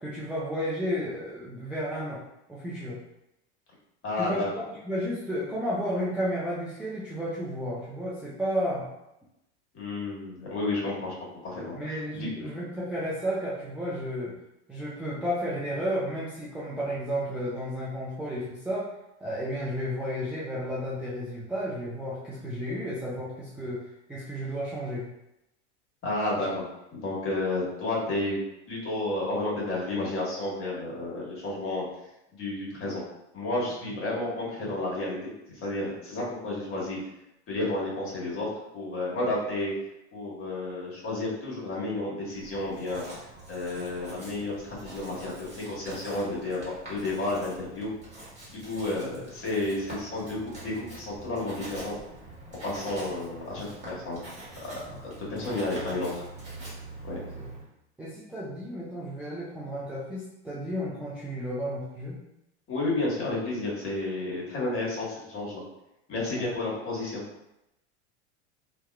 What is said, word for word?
que tu vas voyager euh, vers un an, au futur. Tu Ah, vas, d'accord. tu vas juste, euh, comme avoir une caméra du ciel et tu vas tout voir, tu vois, c'est pas... Hmm, oui, oui, je comprends, je comprends parfaitement. Mais je, Du- je vais préférer ça car tu vois, je je peux pas faire d'erreur, même si comme par exemple dans un contrôle et tout ça, euh, eh bien je vais voyager vers la date des résultats, je vais voir qu'est-ce que j'ai eu et savoir qu'est-ce que qu'est-ce que je dois changer. Ah, d'accord. Donc, euh, toi, tu es plutôt euh, orienté vers l'imagination, vers euh, le changement du, du présent. Moi, je suis vraiment concret dans la réalité. C'est-à-dire, c'est ça pourquoi j'ai choisi de lire dans les pensées des autres pour euh, m'adapter, pour euh, choisir toujours la meilleure décision, ou bien euh, la meilleure stratégie en matière de négociation, de débat, de débat, d'interview. Du coup, euh, c'est, c'est- ce sont deux groupes, des groupes qui sont totalement différents en passant euh, à chaque personne, à- de personne à une autre. Ouais. Et si t'as dit, maintenant je vais aller prendre un café, si t'as dit on continue là-bas notre jeu. Oui, oui, bien sûr, avec plaisir. C'est très intéressant cet échange. Merci bien pour la proposition.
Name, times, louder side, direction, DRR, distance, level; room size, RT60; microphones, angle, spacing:
voice 1, 0.0-2.2 2.5-3.0 4.2-8.8 11.7-14.4 14.7-18.9 19.2-23.8 24.1-25.1 57.4-57.5 58.0-62.2 66.3-66.5, equal, 5° right, -8 dB, 0.4 m, -32 dB
voice 2, 4.0-4.5 9.7-11.1 11.4-12.3 26.0-26.6 26.9-28.4 28.7-31.8 32.3-33.0 33.3-35.2 35.6-37.0 37.5-38.5 38.7-39.7 40.1-43.0 43.5-47.9 48.5-51.9 52.6-54.2 54.6-54.7 55.0-56.2 57.0-57.2 62.7-65.6 66.1-67.2, left 2 dB, 40° left, -5 dB, 1.4 m, -31 dB
Writing, 42.3-57.7, right 2 dB, 20° right, 1.3 m, -44 dB
2.8 x 2.3 x 2.2 m, 0.87 s
hypercardioid pair, 105°, 34 cm